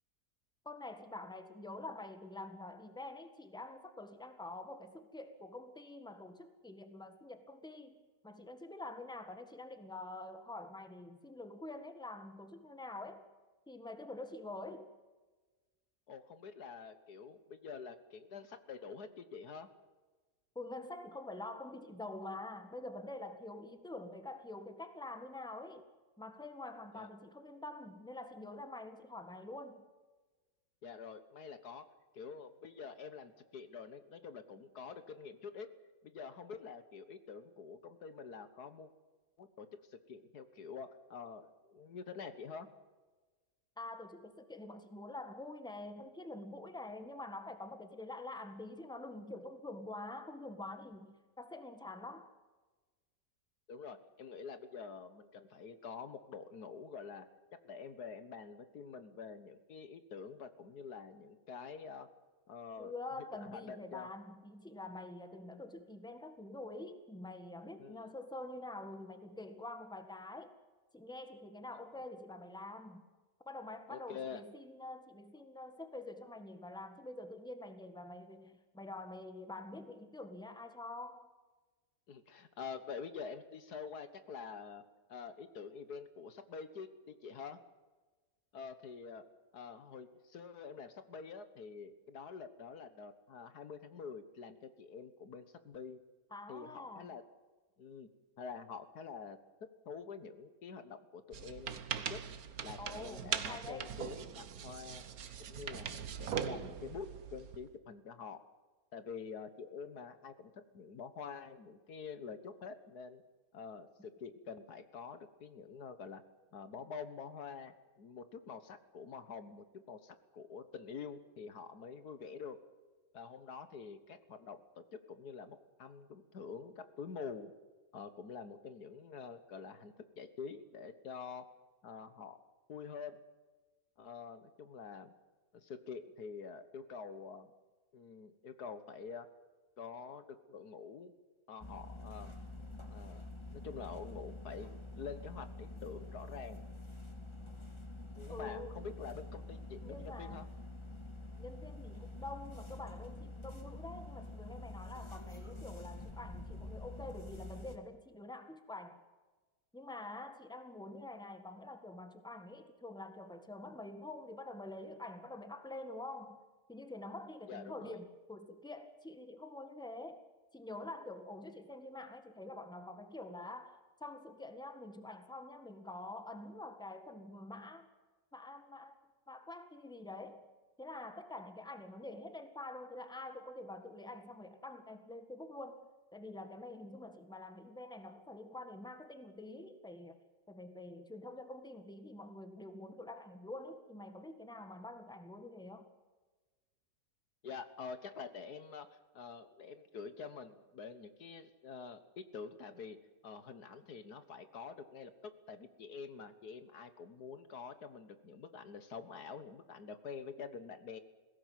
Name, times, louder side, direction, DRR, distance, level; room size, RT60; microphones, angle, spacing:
voice 1, 0.6-8.0 8.2-13.3 13.7-14.9 20.5-25.8 26.2-29.8 43.8-52.3 62.8-70.5 70.9-73.1 73.4-81.3 96.3-97.1 102.8-103.9 148.3-148.8 149.8-150.5 151.4-159.0 159.7-166.4 166.7-170.2 170.5-177.9 178.3-179.0 179.3-180.5 180.8-185.8 186.1-195.9, left 2 dB, 5° left, 8 dB, 1.6 m, -47 dB
voice 2, 16.1-19.7 26.9-27.1 30.8-31.9 32.1-35.7 36.0-38.9 39.4-42.7 53.7-57.3 57.6-62.1 62.5-62.9 63.3-64.1 67.8-68.1 73.9-74.4 82.1-84.8 85.1-87.6 88.5-89.2 89.5-96.0 96.5-97.2 97.8-98.1 98.4-99.4 99.9-101.8 102.1-102.2 102.6-105.0 105.4-108.4 108.9-113.2 113.5-116.2 116.5-122.6 123.1-127.5 127.9-131.5 131.8-132.4 132.7-133.2 134.0-135.1 135.5-137.5 137.9-139.3 139.8-141.2 141.5-142.3 142.9-143.2 143.5-144.7 145.0-146.6 148.2-150.5 167.5-168.0 197.4-203.0 203.2-211.0, left 6 dB, 80° left, 12 dB, 1.9 m, -47 dB
sound 1, 101.3-107.7, right 8 dB, 65° right, 1.6 m, -41 dB
sound 2, 141.6-157.8, left 2 dB, 20° left, 1.9 m, -47 dB
21.5 x 17.0 x 9.3 m, 1.3 s
omnidirectional pair, 1.7 m